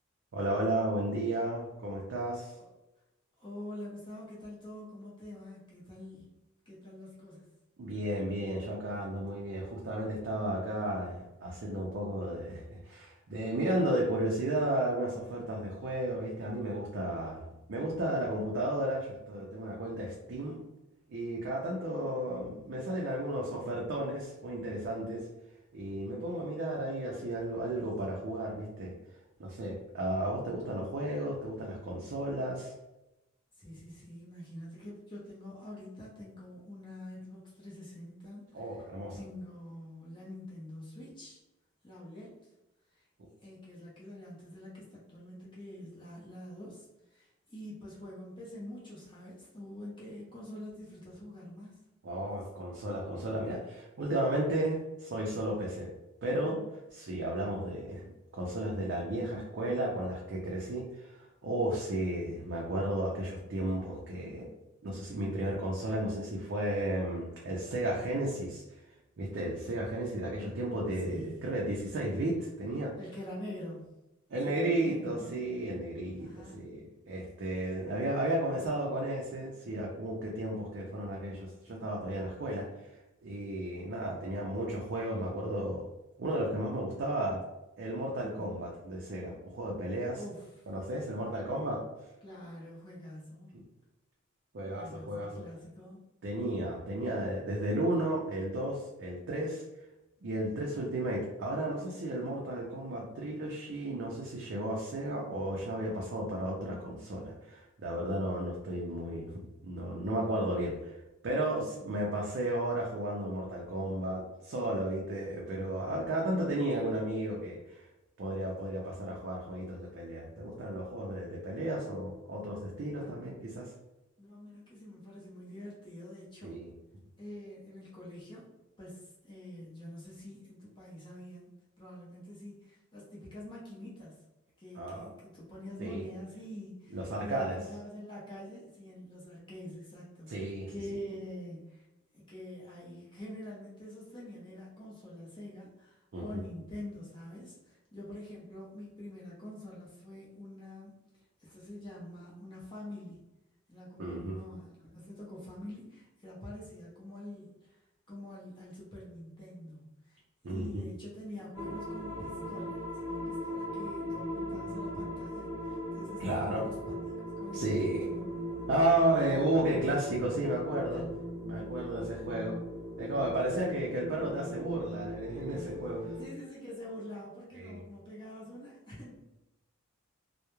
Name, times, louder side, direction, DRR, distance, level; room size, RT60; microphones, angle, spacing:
voice 1, 0.3-2.5 7.8-20.6 21.1-25.3 25.7-28.9 29.4-32.7 38.5-39.2 52.0-55.9 56.2-58.0 58.3-64.5 64.8-68.8 69.2-72.9 74.3-82.7 83.2-85.9 86.2-87.4 87.8-90.2 90.7-91.8 93.5-93.6 94.5-95.4 96.2-99.6 100.2-111.0 111.2-117.9 118.2-123.7 126.4-126.7 134.8-135.1 135.8-136.0 136.9-137.6 140.3-140.7 146.1-146.4 154.0-154.4 160.4-160.8 166.2-166.6 167.5-168.1 168.7-171.0 171.5-172.6 173.0-176.2 177.6-177.8, right 1 dB, 55° right, -3 dB, 0.4 m, -33 dB
voice 2, 3.4-6.3 6.7-7.5 33.6-41.4 41.8-42.3 42.9-43.0 43.4-51.8 71.0-71.5 73.0-73.9 74.4-75.4 76.2-76.7 88.2-88.5 90.1-90.7 92.2-93.6 94.7-96.0 122.9-123.2 124.2-126.6 127.2-128.5 128.8-134.2 134.6-141.9 142.1-151.0 151.4-153.2 153.7-166.9 167.4-168.2 169.2-169.3 170.9-171.1 171.8-172.3 173.7-174.1 176.2-179.1, left 1 dB, 25° left, -6 dB, 0.6 m, -46 dB
sound 1, 161.5-176.2, equal, 20° right, 1.0 m, -39 dB
2.2 x 2.1 x 2.9 m, 0.94 s
head